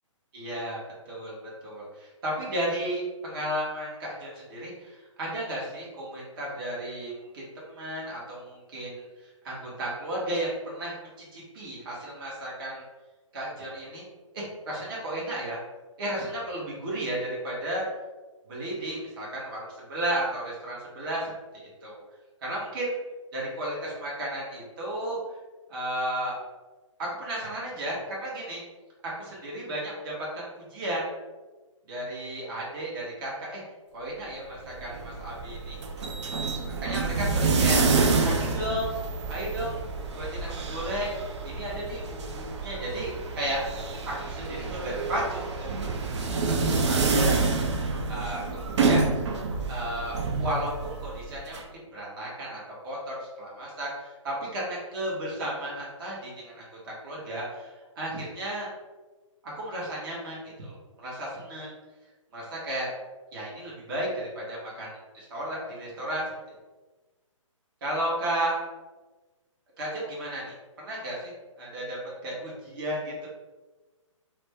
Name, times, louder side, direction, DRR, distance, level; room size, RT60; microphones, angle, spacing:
voice 1, 0.3-0.8 1.1-1.4 1.6-12.8 13.3-14.0 14.3-15.6 16.0-17.8 18.5-21.3 21.8-22.0 22.4-22.9 23.3-25.2 25.7-26.4 27.0-28.6 29.0-31.1 31.9-33.6 33.9-35.8 36.7-38.9 39.3-39.8 40.1-41.1 41.4-43.6 44.1-45.7 46.4-47.4 48.1-49.1 49.7-58.7 59.4-61.7 62.3-62.9 63.3-66.6 67.8-68.6 69.8-71.3 71.6-73.3, right 1 dB, 40° right, -5 dB, 1.0 m, -34 dB
sound 1, 34.6-51.6, right 4 dB, 60° right, 0.5 m, -28 dB
2.5 x 2.1 x 3.4 m, 1.2 s
figure-of-eight pair, 135°, 17 cm